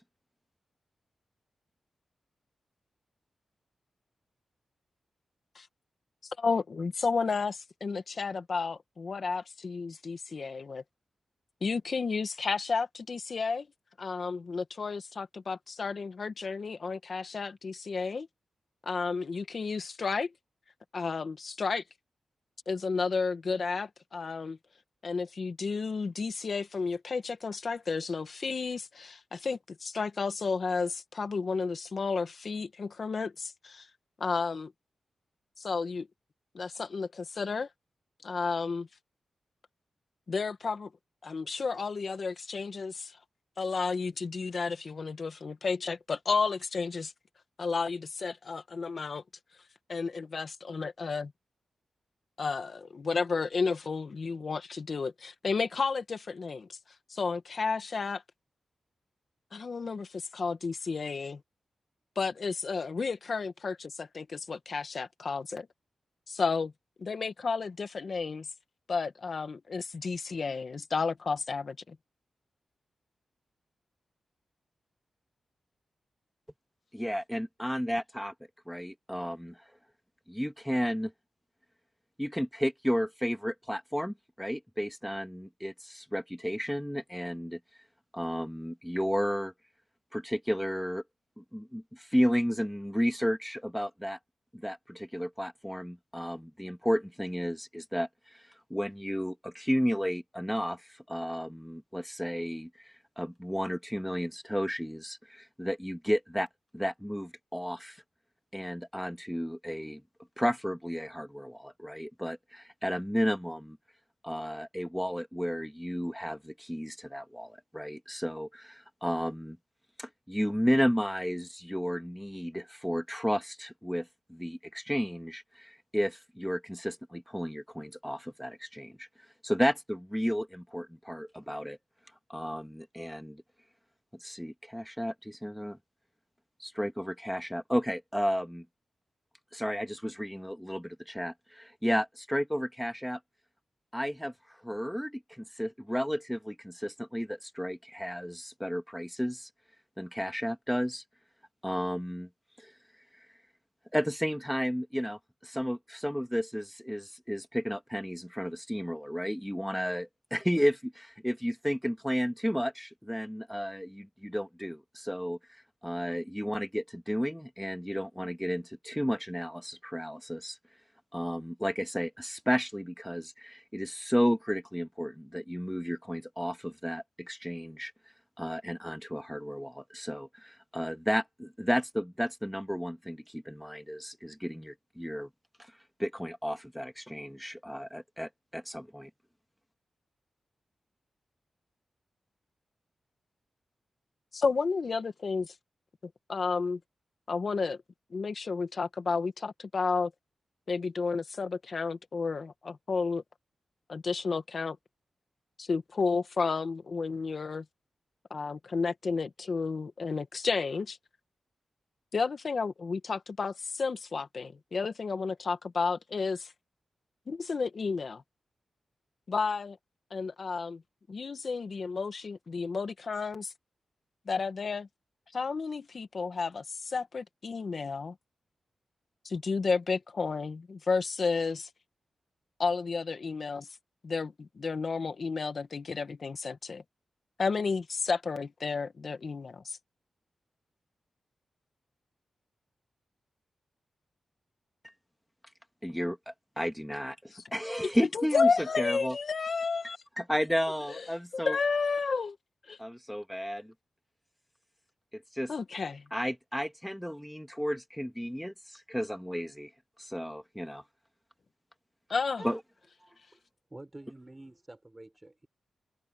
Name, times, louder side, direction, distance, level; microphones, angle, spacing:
voice 1, 6.4-10.8 11.6-13.7 14.0-18.3 18.9-20.3 20.9-21.8 22.7-24.6 25.0-33.9 34.2-34.7 35.6-36.1 36.5-37.7 38.2-38.9 40.3-40.9 41.2-43.2 43.6-47.1 47.6-49.2 49.9-51.3 52.4-56.8 57.1-58.2 59.5-61.4 62.2-65.7 66.3-66.7 67.0-68.5 68.9-72.0 194.3-195.5 196.3-196.8 197.3-197.8 198.1-200.1 200.7-203.2 203.9-204.8 205.6-207.6 208.3-211.0 212.1-216.5 217.3-218.2 219.3-219.8 220.1-220.8 221.1-223.5 224.3-224.9 225.3-228.1 229.2-231.7 232.6-233.7 234.0-236.8 237.4-239.8 248.1-250.0 250.9-251.0 251.3-252.4 252.7-252.8 255.5-256.0 262.1-262.4, left 4 dB, 55° left, 2.2 m, -32 dB
voice 2, 76.9-78.3 78.7-79.6 80.3-81.1 82.2-87.6 88.1-89.5 90.1-91.0 91.4-94.2 94.5-98.4 98.7-106.5 106.7-108.0 108.5-110.0 110.4-113.8 114.2-119.6 120.0-129.1 129.4-131.8 132.3-133.4 134.2-135.8 136.6-138.7 139.5-143.2 143.9-149.5 150.0-151.0 151.6-152.3 152.6-152.7 153.1-153.3 153.9-170.6 171.1-177.9 178.4-185.3 185.6-185.7 186.0-189.1 245.8-249.2 250.2-251.6 252.8-253.7 255.1-255.5 256.1-259.7 260.0-260.8 262.4-262.6, equal, ahead, 2.4 m, -33 dB
voice 3, 263.0-263.4 263.7-265.5, right 2 dB, 20° right, 5.9 m, -48 dB
wide cardioid pair, 95°, 0 cm